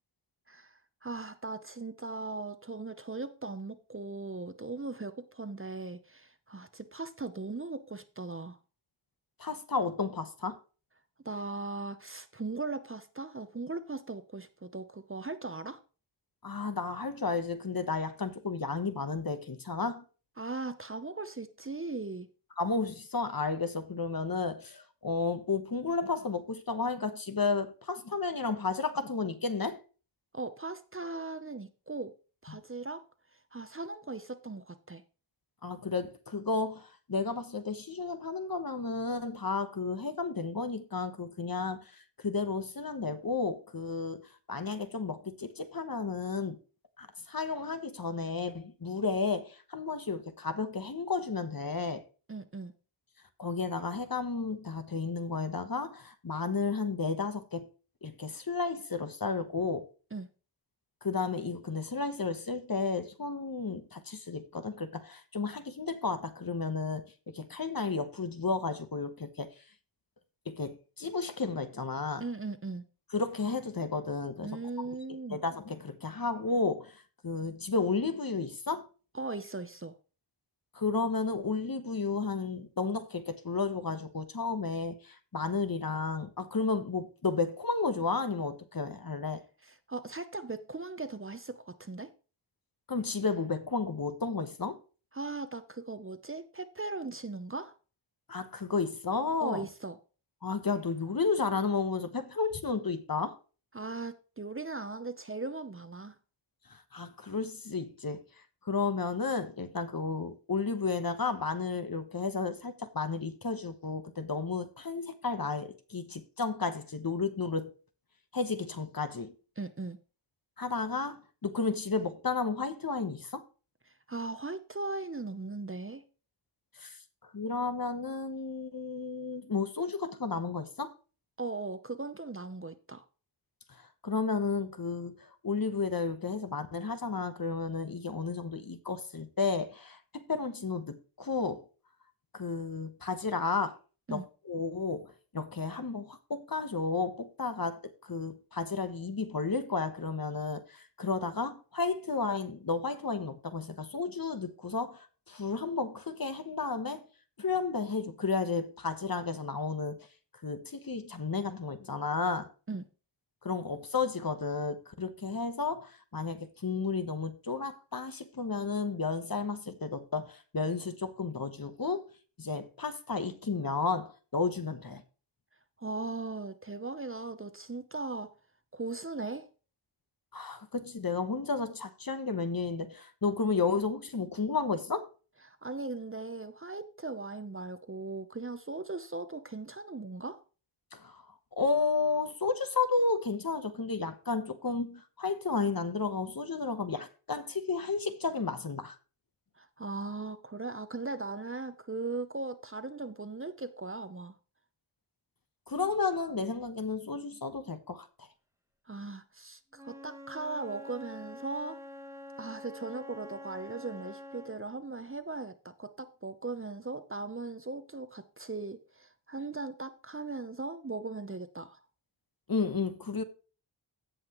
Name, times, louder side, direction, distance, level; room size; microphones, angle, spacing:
voice 1, 0.5-8.6 11.2-15.8 20.4-22.3 30.3-32.1 32.4-33.1 33.5-35.0 52.3-52.7 60.1-60.3 72.2-72.8 74.4-75.4 79.1-80.0 89.6-92.1 95.1-97.8 99.4-100.0 103.7-106.2 119.6-120.0 123.9-126.0 131.4-133.0 144.1-144.3 162.7-162.9 175.8-178.3 178.7-179.5 185.4-190.4 199.6-204.3 208.9-211.8 212.4-221.8, right 3 dB, 25° right, 0.7 m, -38 dB
voice 2, 9.4-10.6 16.4-20.0 22.6-29.8 32.5-32.6 35.6-46.6 47.0-52.0 53.4-57.7 58.0-59.9 61.0-69.5 70.5-72.2 73.1-74.5 75.3-78.9 80.7-89.4 92.9-94.8 98.3-99.7 100.4-103.4 106.7-108.2 108.6-117.7 118.3-119.3 120.6-123.4 126.8-127.0 127.2-130.9 134.0-141.6 142.3-143.8 144.1-157.0 157.4-160.1 160.4-162.5 163.4-172.1 172.4-175.0 180.3-185.1 190.9-191.2 191.6-198.9 205.7-208.3 222.5-223.2, left 4 dB, 45° left, 1.2 m, -32 dB
Wind instrument woodwind instrument, 209.7-214.7, left 1 dB, 5° right, 1.1 m, -47 dB
16.5 x 5.7 x 3.1 m
wide cardioid pair, 70°, 47 cm